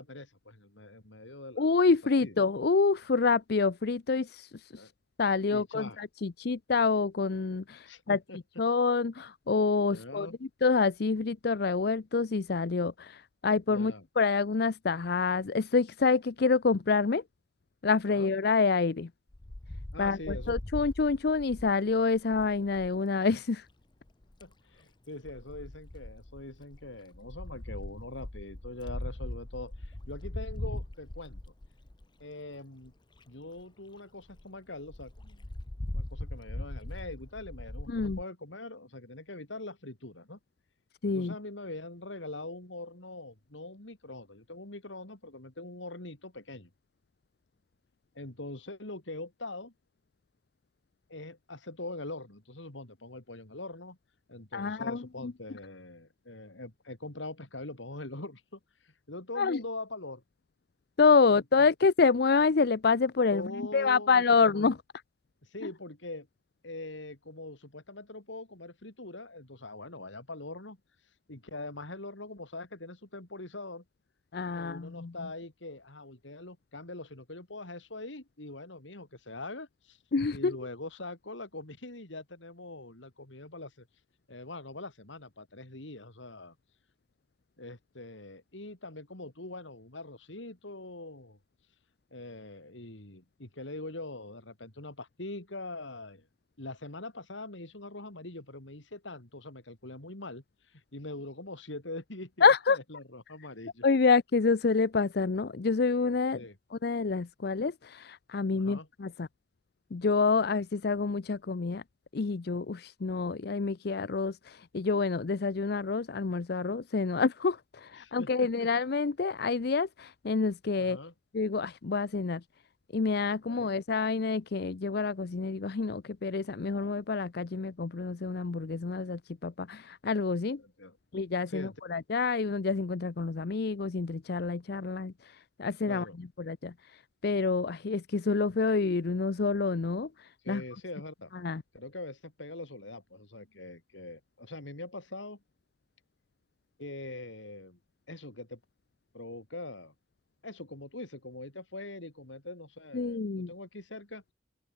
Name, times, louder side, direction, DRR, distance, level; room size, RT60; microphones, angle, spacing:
voice 1, 0.0-1.7 2.2-2.3 4.7-4.9 5.5-6.0 7.9-8.4 9.9-10.3 13.7-14.0 18.1-18.3 19.9-20.5 24.4-31.4 32.2-32.9 33.3-35.5 35.9-40.4 41.0-46.7 48.2-49.7 51.1-54.0 54.3-60.2 61.2-61.7 63.3-64.7 65.4-66.3 66.6-70.8 71.3-73.9 74.5-80.0 80.3-83.9 84.3-86.6 87.6-91.4 92.1-96.3 96.6-100.4 100.7-103.8 106.4-106.6 108.5-108.9 118.0-118.7 120.8-121.1 123.4-123.7 130.6-131.0 131.5-131.7 135.9-136.2 140.4-141.3 141.7-145.4 146.8-147.8 148.1-148.6 149.1-149.9 150.4-154.2, left 2 dB, 75° left, 3.4 m, -43 dB
voice 2, 1.6-4.9 5.2-8.2 8.6-10.3 10.6-17.2 17.8-19.1 20.0-23.7 37.9-38.2 41.0-41.3 54.5-55.3 59.4-59.6 61.0-64.8 74.3-75.1 80.1-80.6 102.4-102.8 103.8-106.4 106.7-109.3 109.9-111.8 112.1-121.0 121.3-122.4 122.9-130.6 131.1-140.6 141.4-141.6 152.9-153.5, left 4 dB, 55° left, 0.5 m, -27 dB
Wind, 19.3-23.0 24.1-24.5 25.2-32.2 32.8-32.9 33.2-33.3 33.6-33.7 34.0-34.1 34.3-34.5 34.9-38.2, left 1 dB, 25° left, 0.8 m, -40 dB
open air
head